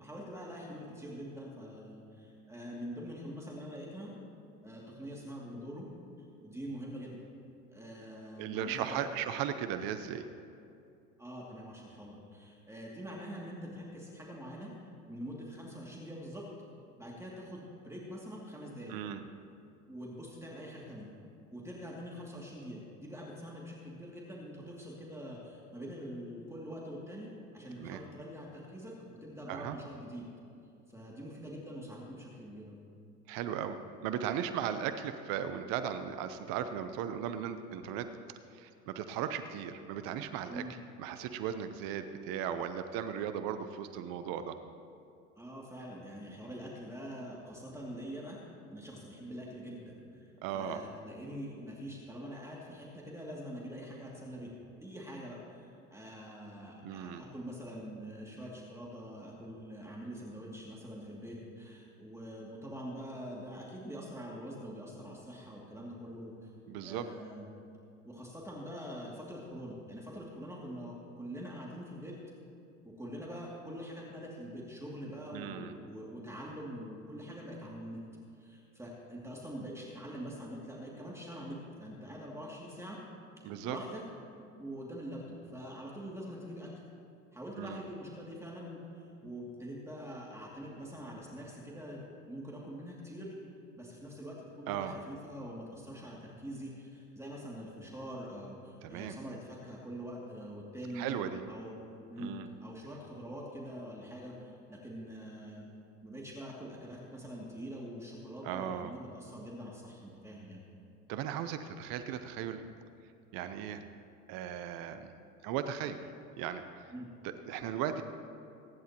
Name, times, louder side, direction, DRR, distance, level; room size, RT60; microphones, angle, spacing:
voice 1, 0.0-4.1 4.6-5.9 6.4-7.2 7.7-9.1 11.2-14.7 15.1-16.5 17.0-19.0 19.9-21.1 21.5-30.3 30.9-32.8 40.5-40.8 45.3-54.5 54.8-66.5 66.8-67.5 68.0-72.2 72.8-78.0 78.4-83.0 83.6-84.0 84.6-86.7 87.3-92.0 92.3-93.3 93.8-101.2 101.5-101.8 102.1-105.7 106.0-110.6 116.9-117.1, equal, 5° right, -4 dB, 2.5 m, -44 dB
voice 2, 8.4-10.3 18.9-19.2 27.7-28.0 29.5-29.8 33.3-38.1 38.5-40.6 41.0-44.6 50.4-50.8 56.8-57.2 66.7-67.0 75.3-75.7 83.4-83.8 87.6-87.8 94.7-95.0 98.8-99.1 100.9-101.4 102.2-102.5 108.4-108.9 111.1-112.6 113.3-113.8 114.3-115.1 115.4-116.1 116.4-116.9 117.2-118.0, right 9 dB, 55° right, 9 dB, 0.9 m, -37 dB
23.5 x 10.5 x 3.0 m, 2.6 s
hypercardioid pair, 80°, 41 cm